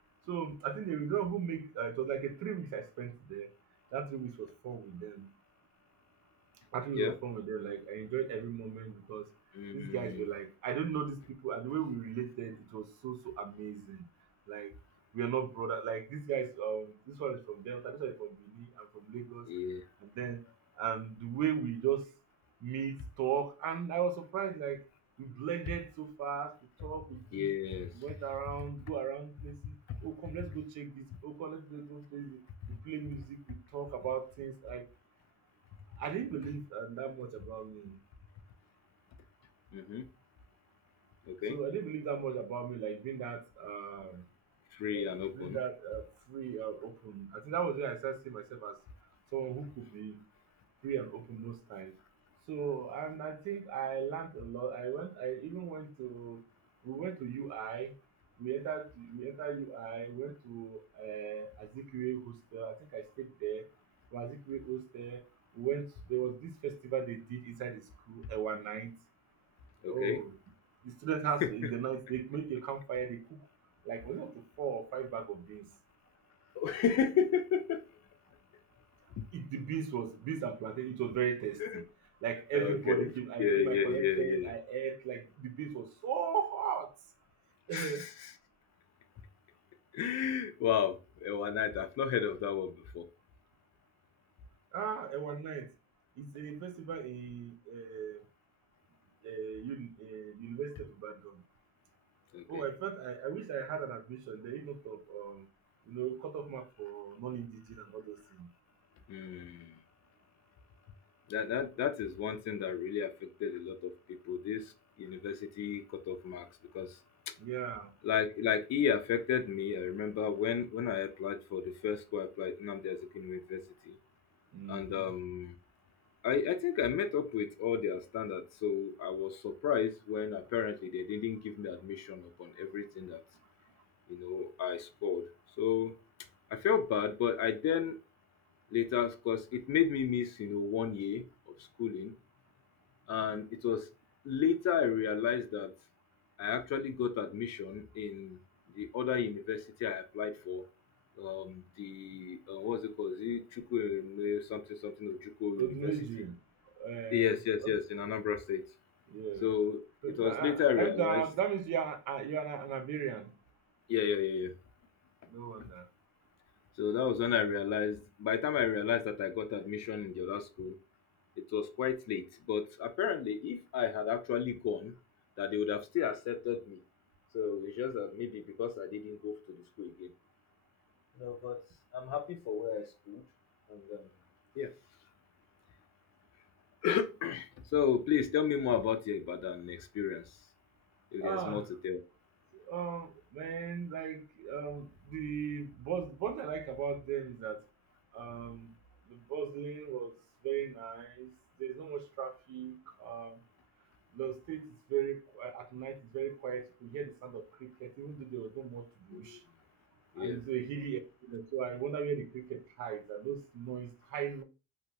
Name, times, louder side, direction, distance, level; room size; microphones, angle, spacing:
voice 1, 0.3-3.5 3.9-5.3 6.7-9.3 9.7-14.0 14.5-14.7 15.1-19.5 20.0-20.4 20.8-22.1 22.6-24.8 25.2-26.6 26.8-27.5 27.9-29.7 30.0-32.4 32.8-34.9 36.0-38.0 41.5-44.2 44.9-48.8 49.3-50.2 50.8-51.9 52.5-56.4 56.8-57.9 58.4-63.7 64.1-65.2 65.5-68.9 69.9-70.4 70.8-73.4 73.9-75.7 79.3-81.8 82.2-86.9 87.7-88.1 94.7-95.7 96.2-98.2 99.2-101.4 102.5-105.5 105.9-108.5 117.4-117.9 124.5-125.1 155.6-156.4 156.8-157.3 157.6-157.7 159.1-159.5 160.0-163.3 165.3-165.9 191.2-191.7 192.7-197.6 198.1-198.7 199.1-200.1 200.4-201.3 201.6-203.4 204.1-209.4 210.2-211.0 211.3-214.4, right 8 dB, 75° right, 0.6 m, -37 dB
voice 2, 9.5-10.2 19.5-19.8 27.3-27.9 39.7-40.1 41.3-41.6 44.7-45.6 69.8-70.2 71.4-71.5 76.6-77.8 79.2-79.3 81.6-81.8 82.5-83.1 83.4-84.5 87.7-88.3 89.9-93.1 102.3-102.6 109.1-109.8 111.3-113.9 114.2-114.7 115.0-116.5 116.7-117.0 117.3-117.4 118.0-124.0 124.7-125.6 126.2-133.2 134.1-135.3 135.6-135.9 136.5-138.0 138.7-142.1 143.1-143.9 144.2-145.7 146.4-148.4 148.7-150.6 151.2-155.9 157.1-158.6 159.4-161.2 163.9-164.5 165.6-165.7 166.8-170.7 171.5-174.9 175.4-176.8 177.3-180.1 181.2-181.6 181.9-183.2 183.7-184.1 184.6-184.7 186.8-190.2 191.1-192.0 209.1-209.4 210.2-210.4, left 8 dB, 60° left, 0.5 m, -33 dB
2.7 x 2.1 x 2.9 m
cardioid pair, 90°, 30 cm